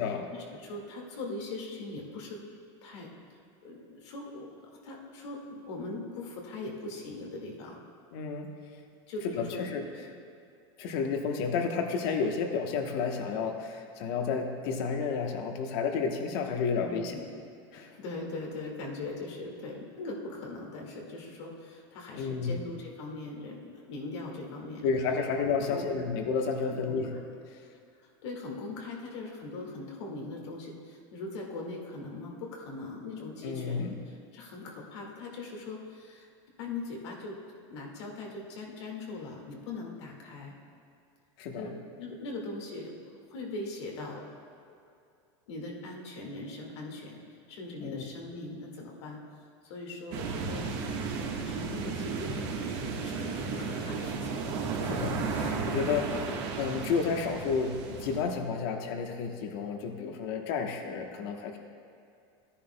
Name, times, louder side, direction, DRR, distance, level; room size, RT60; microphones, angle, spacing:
voice 1, 0.3-3.1 3.6-7.8 9.1-9.7 16.7-17.2 17.7-24.8 25.6-25.9 26.6-27.2 28.0-36.3 36.6-37.4 37.7-40.5 41.5-44.2 44.7-44.8 45.5-47.2 47.5-49.2 49.6-50.7 51.4-52.5 53.0-54.5, left 2 dB, 85° left, -1 dB, 1.9 m, -40 dB
voice 2, 8.1-8.5 9.4-9.8 10.8-17.1 17.7-17.9 22.1-22.5 24.8-27.1 33.4-33.9 41.4-41.7 47.8-48.0 54.8-56.2 56.6-61.6, left 5 dB, 65° left, 4 dB, 1.1 m, -31 dB
sound 1, 50.1-58.2, right 4 dB, 60° right, 1.3 m, -34 dB
14.0 x 10.0 x 2.2 m, 2.4 s
supercardioid pair, 140°, 14 cm